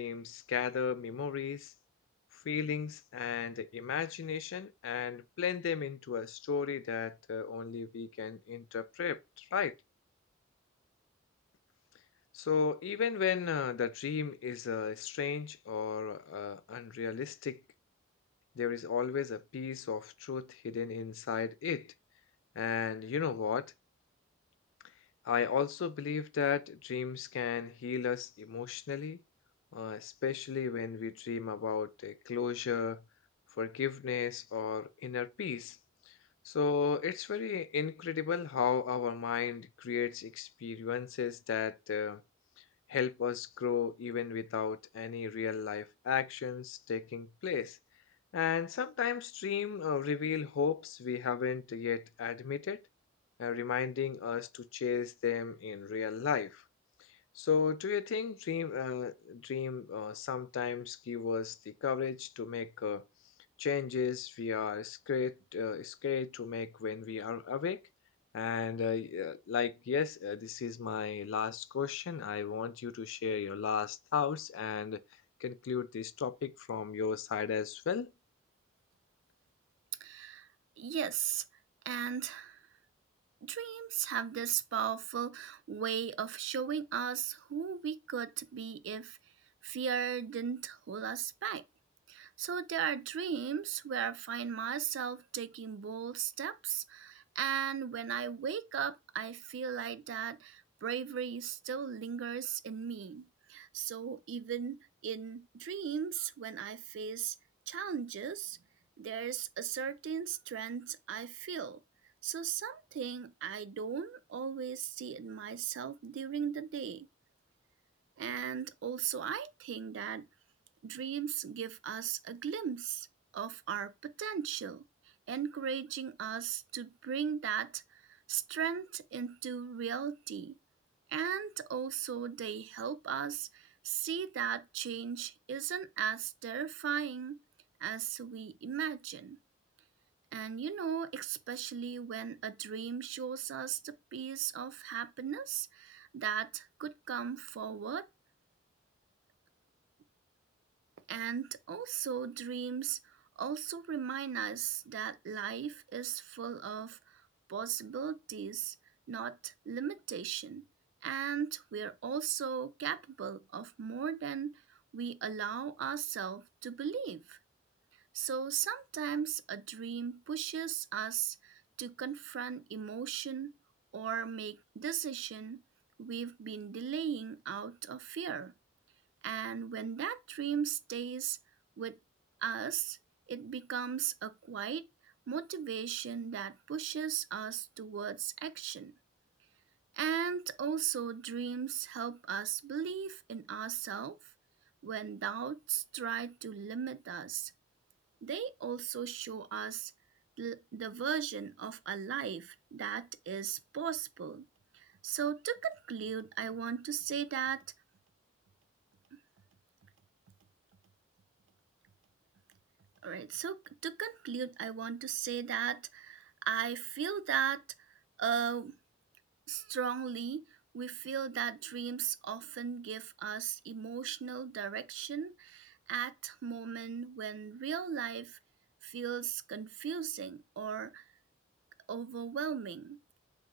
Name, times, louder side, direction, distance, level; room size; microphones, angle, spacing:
voice 1, 0.0-1.7 2.5-9.7 12.3-17.6 18.6-21.9 22.6-23.7 25.3-29.2 29.7-33.0 33.6-35.8 36.4-42.2 42.9-47.8 48.3-52.8 53.4-56.6 57.4-63.0 63.6-67.8 68.3-75.0 75.4-78.1, left 6 dB, 85° left, 0.4 m, -34 dB
voice 2, 80.0-80.5 80.8-81.4 81.9-82.6 83.4-89.2 89.6-91.6 92.1-107.3 107.7-108.6 109.0-111.8 112.2-117.1 118.2-120.3 120.8-123.1 123.3-124.8 125.3-127.8 128.3-130.6 131.1-137.4 137.8-139.4 140.3-148.1 151.1-153.0 153.4-157.0 157.5-158.7 159.1-160.7 161.0-164.5 164.9-167.4 168.1-173.5 173.9-175.6 176.0-178.5 179.2-181.4 181.8-182.0 182.4-183.0 183.3-184.8 185.3-188.9 190.0-194.2 194.8-197.5 198.2-199.9 200.4-204.4 204.7-207.6 209.1-209.2 213.0-217.6 218.2-218.8 219.5-220.4 220.7-228.4 228.8-231.0 231.9-233.0, right 8 dB, 70° right, 0.3 m, -37 dB
3.6 x 3.2 x 3.0 m
head